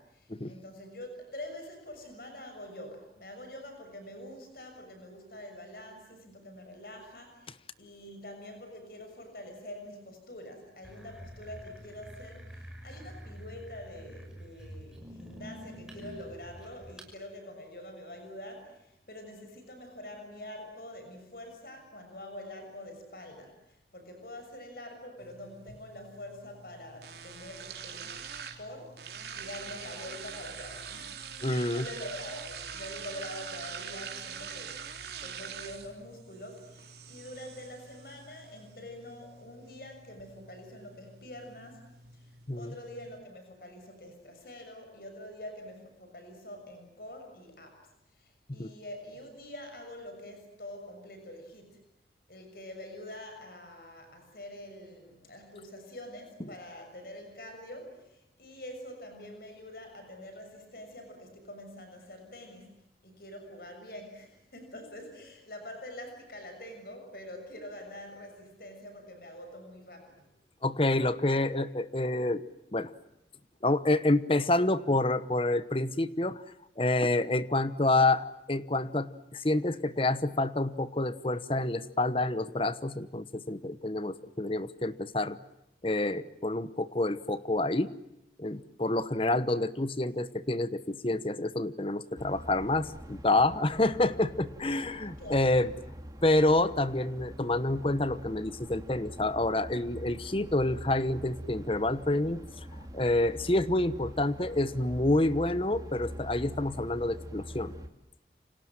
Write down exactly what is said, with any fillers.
Uh-huh. Entonces yo tres veces por semana hago yoga. Me hago yoga porque me gusta, porque me gusta el balance, siento que me relaja y también porque quiero fortalecer mis posturas. Hay una postura que quiero hacer, hay una pirueta de, de gimnasia que quiero lograrlo y creo que con el yoga me va a ayudar, pero necesito mejorar mi arco, de mi fuerza cuando hago el arco de espalda, porque puedo hacer el arco pero no tengo la fuerza para tener el core y darme la vuelta para atrás. Mm. No he logrado todavía, tengo los músculos y durante la semana entreno un día que me focalizo en lo que es piernas, mm. otro día en lo que me focalizo que es trasero y otro día que me focalizo en core y abs. Y, y un día hago lo que es todo completo, el HIIT, el que me ayuda a hacer el, las pulsaciones para tener el cardio y eso también me ayuda a tener resistencia porque estoy comenzando a hacer tenis y quiero jugar bien. Entonces la parte elástica la tengo, pero quiero ganar resistencia porque me agoto muy rápido. Ok, lo que, eh, eh, bueno, vamos, eh, empezando por, por el principio, eh, en cuanto a En cuanto a, sientes que te hace falta un poco de fuerza en la espalda, en los brazos, entonces entendemos que tendríamos que empezar eh, con un poco el foco ahí. Por lo general, donde tú sientes que tienes deficiencias es donde tenemos que trabajar más. Da. eh, pero también tomando en cuenta lo que me dices del tenis. Ahora, el, el HIIT o el High Intensity Interval Training, eh, sí es muy importante, es muy bueno, pero está, ahí estamos hablando de explosión.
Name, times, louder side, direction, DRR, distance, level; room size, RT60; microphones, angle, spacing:
voice 1, 0.0-28.2 28.6-34.8 35.2-41.8 42.1-51.8 52.3-62.7 63.0-70.2 95.2-95.6, left 1 dB, 55° left, 6 dB, 6.7 m, -45 dB
sound 1, 10.8-17.1, equal, 5° right, 5.9 m, -47 dB
sound 2, 25.2-43.2, right 6 dB, 70° right, 3.6 m, -45 dB
voice 2, 31.4-31.9 42.5-42.7 48.5-48.7 70.6-72.4 72.7-72.9 73.6-76.4 76.8-85.4 85.8-87.9 88.4-95.7 96.2-102.4 102.9-107.7, left 2 dB, 30° left, 15 dB, 1.0 m, -28 dB
sound 3, 92.2-107.9, equal, 20° right, 2.2 m, -45 dB
29.0 x 26.0 x 7.6 m, 0.86 s
head